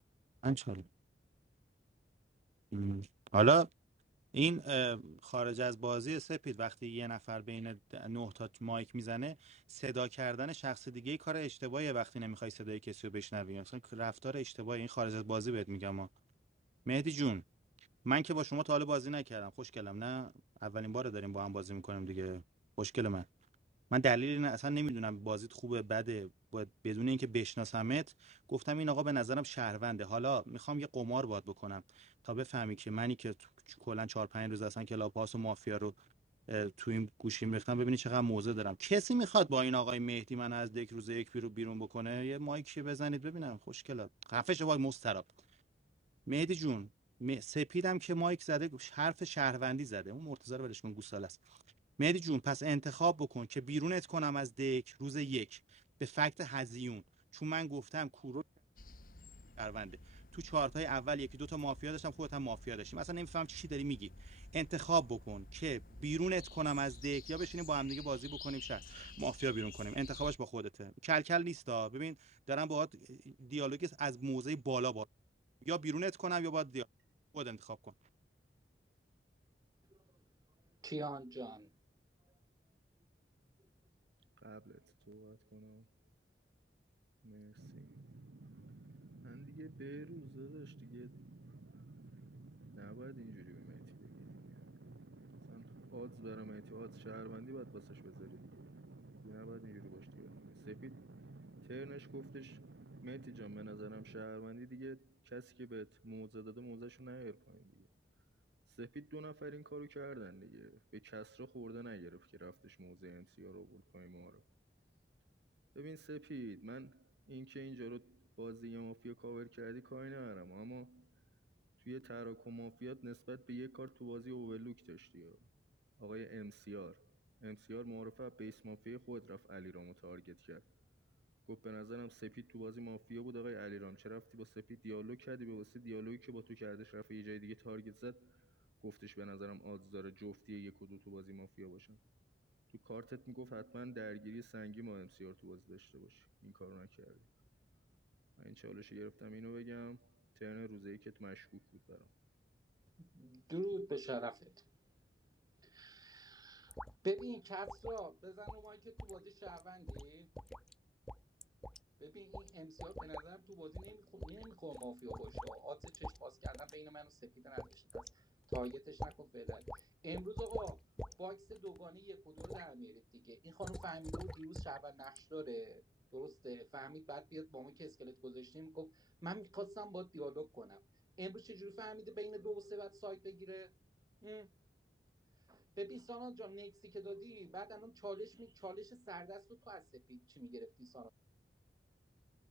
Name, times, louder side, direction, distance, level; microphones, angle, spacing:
voice 1, 0.4-0.8 2.7-3.1 3.3-3.7 4.3-16.1 16.9-17.4 18.0-20.3 20.6-22.4 22.8-23.3 23.9-33.3 33.8-35.9 36.5-45.2 46.3-46.9 47.2-51.4 52.0-55.6 56.0-57.0 57.3-58.4 59.6-60.0 60.3-72.2 72.5-75.1 75.7-76.9 77.3-77.8, right 4 dB, 40° right, 0.4 m, -36 dB
sound 1, 58.8-70.4, left 4 dB, 50° left, 2.6 m, -52 dB
voice 2, 80.8-81.7 153.0-154.6 155.6-156.7 157.0-160.3 162.0-170.8 171.2-175.8 176.1-180.8 181.2-183.7 184.2-184.5 185.5-191.1, right 1 dB, 20° right, 0.9 m, -47 dB
voice 3, 84.4-85.9 87.2-87.9 89.2-91.3 92.7-94.3 95.5-98.7 99.2-101.1 101.6-102.7 103.0-107.9 108.8-114.4 115.7-121.1 121.9-125.4 126.0-127.1 127.4-130.6 131.5-138.5 138.8-142.0 142.9-147.2 148.4-152.1, right 2 dB, 75° right, 1.2 m, -49 dB
Take off, 87.5-104.3, right 2 dB, 90° right, 0.9 m, -55 dB
sound 2, 156.7-156.9 157.2-157.3 157.7-158.0 158.5-158.7 159.0-159.2 159.5-159.6 159.9-160.7 161.1-161.8 162.3-162.5 162.8-163.3 163.7-163.9 164.2-165.6 165.8-166.2 166.4-166.7 167.1-167.2 167.6-168.1 168.5-169.2 169.5-169.8 170.1-171.1 171.5-171.8 172.4-172.6 173.6-174.8 175.0-175.2, equal, 5° left, 0.9 m, -47 dB
head